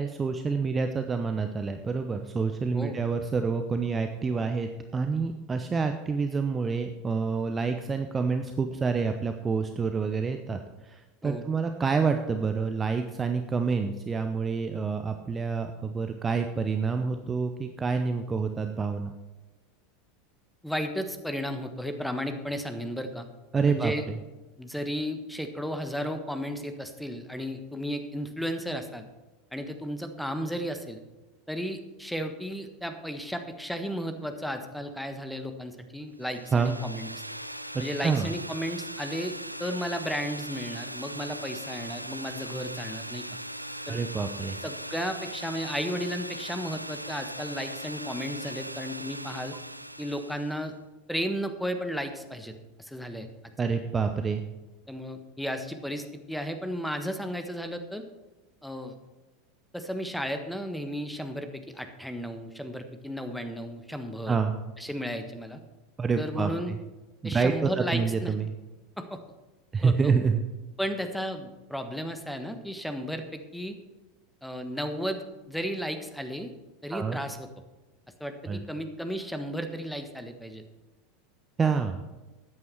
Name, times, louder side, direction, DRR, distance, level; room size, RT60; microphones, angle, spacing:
voice 1, 0.0-19.1 23.5-24.2 36.5-36.7 37.7-38.3 43.9-44.6 53.6-54.4 64.3-64.5 66.0-66.8 67.2-68.5 69.7-70.4 76.9-77.2 78.5-78.6 81.6-82.0, right 5 dB, 20° right, 6 dB, 0.8 m, -28 dB
voice 2, 20.6-23.3 23.7-24.0 24.6-29.0 29.5-31.0 31.5-37.1 37.8-39.3 39.6-43.2 43.9-44.0 44.6-49.6 50.0-50.7 51.1-53.3 54.9-58.0 58.6-58.9 59.7-64.4 64.8-65.6 66.2-66.7 67.2-68.3 69.0-69.2 69.8-70.1 70.8-73.8 74.4-75.2 75.5-76.5 76.8-77.5 78.2-80.6, equal, ahead, 7 dB, 1.3 m, -34 dB
sound 1, 36.2-50.7, right 1 dB, 90° right, 0.4 m, -39 dB
13.5 x 9.5 x 4.6 m, 1.1 s
figure-of-eight pair, 80°, 0 cm